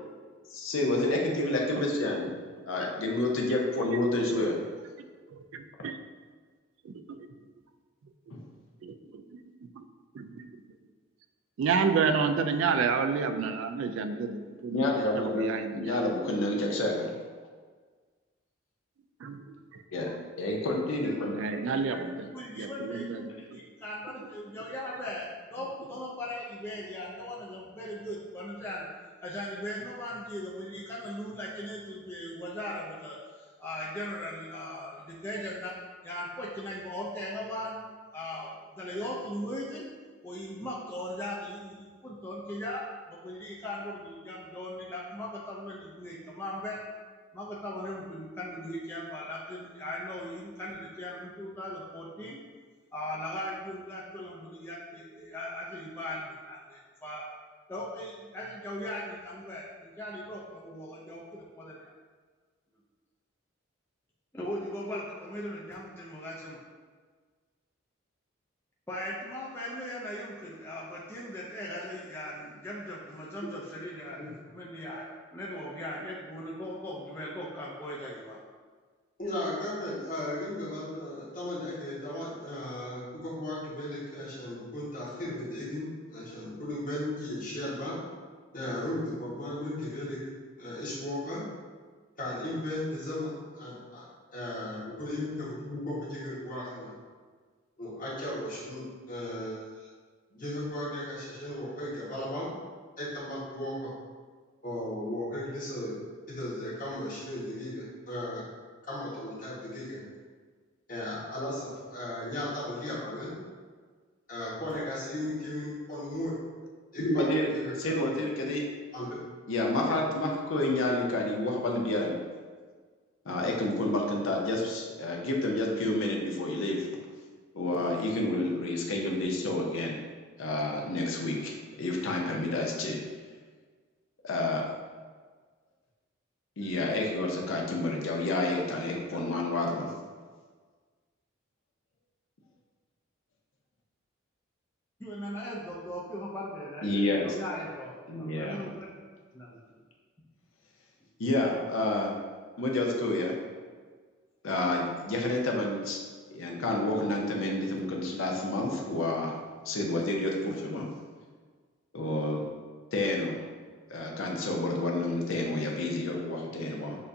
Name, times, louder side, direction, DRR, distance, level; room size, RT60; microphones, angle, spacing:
voice 1, 0.5-2.3 2.7-4.5 8.3-8.4 14.7-17.1 19.9-20.1 20.4-21.3 117.0-117.5 117.8-118.7 119.5-122.2 123.2-126.9 127.5-130.0 130.4-133.0 134.2-134.6 136.6-139.9 146.8-147.3 148.1-148.7 151.2-152.1 152.6-153.3 154.4-156.0 156.3-159.3 159.6-160.9 161.9-162.4 162.9-163.4 163.9-167.0, left 2 dB, 75° left, -1 dB, 0.6 m, -29 dB
voice 2, 5.3-6.0 6.8-7.2 8.8-9.8 10.1-10.5 11.6-14.8 15.1-16.0 19.2-19.5 21.4-22.3 22.5-23.2, right 5 dB, 70° right, 8 dB, 0.3 m, -30 dB
voice 3, 21.5-28.9 29.2-35.8 36.0-37.9 38.1-39.8 40.2-46.8 47.3-52.4 52.9-57.2 57.7-61.9 64.3-66.6 68.9-78.4 145.0-148.9 149.3-149.6, left 1 dB, 10° left, -6 dB, 0.4 m, -39 dB
voice 4, 79.2-88.0 88.5-90.2 90.6-91.4 92.2-94.0 94.3-96.9 97.8-99.9 100.3-102.5 103.0-103.9 104.6-105.9 106.3-108.4 108.9-110.0 110.9-113.3 114.3-116.3 116.9-118.3 118.9-119.1 119.9-120.0, left 1 dB, 40° left, -8 dB, 1.4 m, -36 dB
6.6 x 2.6 x 2.6 m, 1.5 s
head